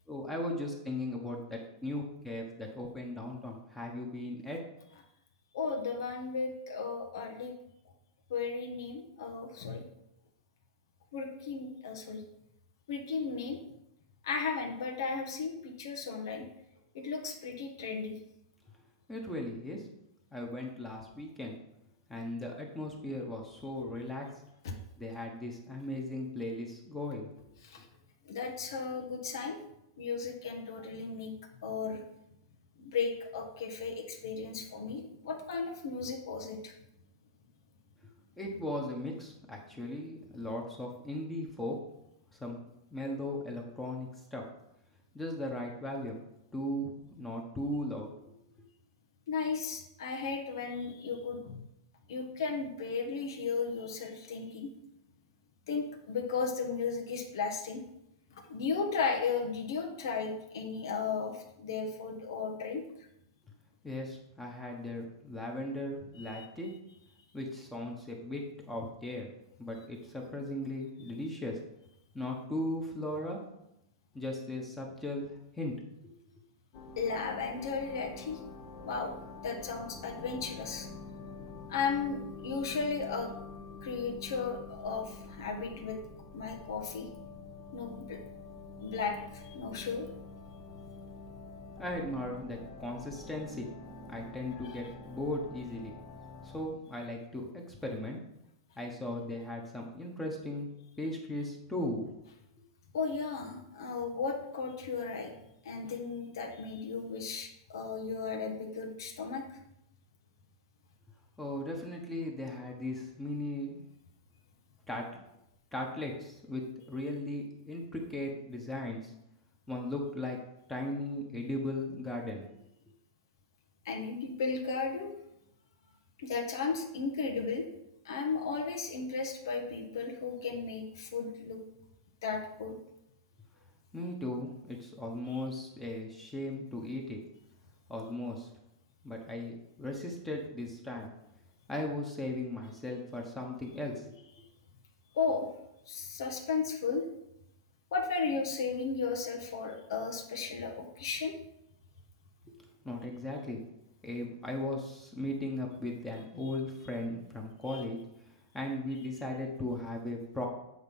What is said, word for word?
Oh, I was just thinking about that new cafe that opened downtown. Have you been at? Oh, the one with uh, oddly query name. Uh, sorry, quirky. Uh, sorry, quirky name. I haven't, but I have seen pictures online. It looks pretty trendy. It really is. I went last weekend and the atmosphere was so relaxed. They had this amazing playlist going. That's a good sign. Music can totally make or break a cafe experience for me. What kind of music was it? It was a mix actually, lots of indie folk, some mellow electronic stuff, just the right volume, too not too loud. Nice. I hate when you could you can barely hear yourself thinking. Think because the music is blasting. Do you try? Uh, did you try any of their food or drink? Yes, I had their lavender latte, which sounds a bit out there, but it's surprisingly delicious. Not too floral, just a subtle hint. Lavender latte. Wow, that sounds adventurous. I'm usually a creature of habit with my coffee. No bl- black, no sugar. I admire that consistency. I tend to get bored easily, so I like to experiment. I saw they had some interesting pastries too. Oh yeah, uh, what caught your eye? Anything that made you wish uh, you had a bigger stomach? Oh, definitely they had these mini tart- tartlets with really intricate designs. One looked like tiny edible garden. An edible garden? That sounds incredible. I'm always impressed by people who can make food look that good. Me too. It's almost a shame to eat it. Almost. But I resisted this time. I was saving myself for something else. Oh, suspenseful. What were you saving yourself for a special occasion? Not exactly. Eh, I was meeting up with an old friend from college and we decided to have a prop.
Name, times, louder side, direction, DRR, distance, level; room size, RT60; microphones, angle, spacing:
voice 1, 0.1-4.6 19.1-19.8 20.3-21.6 22.1-24.3 25.0-27.3 38.4-41.8 42.4-42.6 42.9-44.4 45.1-46.2 46.5-48.1 63.8-66.7 67.3-69.3 69.6-71.6 72.1-73.4 74.1-75.3 75.6-75.7 91.8-93.7 94.1-95.9 96.4-98.2 98.8-100.7 101.0-102.1 111.4-113.8 114.9-115.2 115.7-116.6 116.9-119.1 119.7-120.4 120.7-122.4 133.9-137.2 137.9-138.5 139.0-141.1 141.7-144.1 152.5-152.6 152.8-153.6 154.0-158.0 158.5-160.5, left 1 dB, 5° left, 0 dB, 1.2 m, -37 dB
voice 2, 5.5-7.5 8.3-9.8 11.1-12.2 12.9-13.6 14.2-16.4 16.9-18.2 24.6-24.7 27.6-27.8 28.3-29.6 30.0-31.3 31.6-32.0 32.8-36.7 49.3-51.6 52.1-54.7 55.7-57.8 58.5-62.8 66.2-66.5 77.0-78.4 78.8-79.1 79.4-80.9 81.7-83.3 83.8-86.0 86.3-87.1 87.7-88.2 88.8-90.1 94.6-94.8 102.9-105.3 105.6-109.4 123.8-125.1 126.2-127.7 128.0-131.6 132.2-132.7 135.3-135.4 145.1-145.5 145.9-147.1 147.9-151.4 157.7-157.8, left 5 dB, 75° left, 3 dB, 1.3 m, -35 dB
sound 1, 76.7-96.7, left 3 dB, 35° left, 1.2 m, -47 dB
7.9 x 4.0 x 5.4 m, 0.82 s
supercardioid pair, 150°, 2 cm